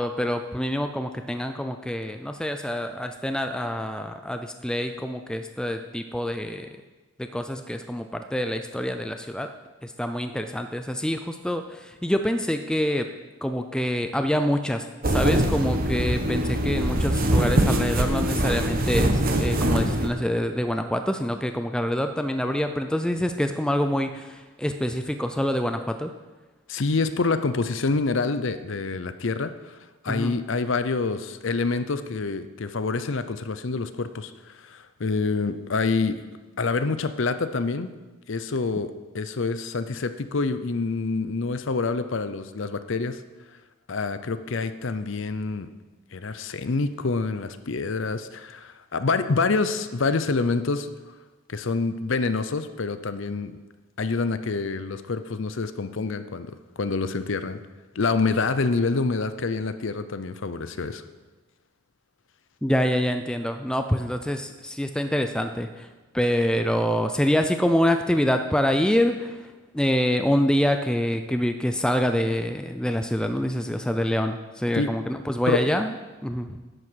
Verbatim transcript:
pero mínimo como que tengan como que, no sé, o sea, estén a, a, a display como que este tipo de, de cosas que es como parte de la historia de la ciudad. Está muy interesante, o sea, sí, justo, y yo pensé que como que había muchas, ¿sabes? Como que pensé que en muchos lugares alrededor no necesariamente es eh, como dices en la ciudad de, de Guanajuato, sino que como que alrededor también habría, pero entonces dices que es como algo muy específico solo de Guanajuato. Sí, es por la composición mineral de, de la tierra. Hay, uh-huh. hay varios elementos que, que favorecen la conservación de los cuerpos. Eh, hay, al haber mucha plata también, eso, eso es antiséptico y, y no es favorable para los, las bacterias. Uh, creo que hay también era arsénico en las piedras. Uh, var, varios, varios elementos que son venenosos, pero también ayudan a que los cuerpos no se descompongan cuando, cuando los entierran. La humedad, el nivel de humedad que había en la tierra también favoreció eso. Ya, ya, ya entiendo. No, pues entonces sí está interesante. Pero sería así como una actividad para ir eh, un día que, que, que salga de, de la ciudad, ¿no? Dices, o sea, de León. Sería sí. como que no, pues voy allá. Uh-huh.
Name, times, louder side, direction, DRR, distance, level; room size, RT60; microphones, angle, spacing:
voice 1, 0.0-6.7 7.2-9.5 9.8-13.1 13.4-26.1 30.1-30.4 62.6-65.9 66.1-75.9 76.2-76.6, equal, 5° left, 6 dB, 0.4 m, -26 dB
sound 1, 15.0-20.1, right 1 dB, 40° right, 1.0 m, -23 dB
voice 2, 26.7-29.8 30.0-36.2 36.6-37.9 38.3-43.2 43.9-45.7 46.1-50.9 51.5-53.6 54.0-56.5 56.8-57.6 58.0-61.0 74.7-74.9 75.5-75.6, left 4 dB, 60° left, 11 dB, 0.6 m, -27 dB
11.0 x 7.6 x 6.3 m, 1.2 s
head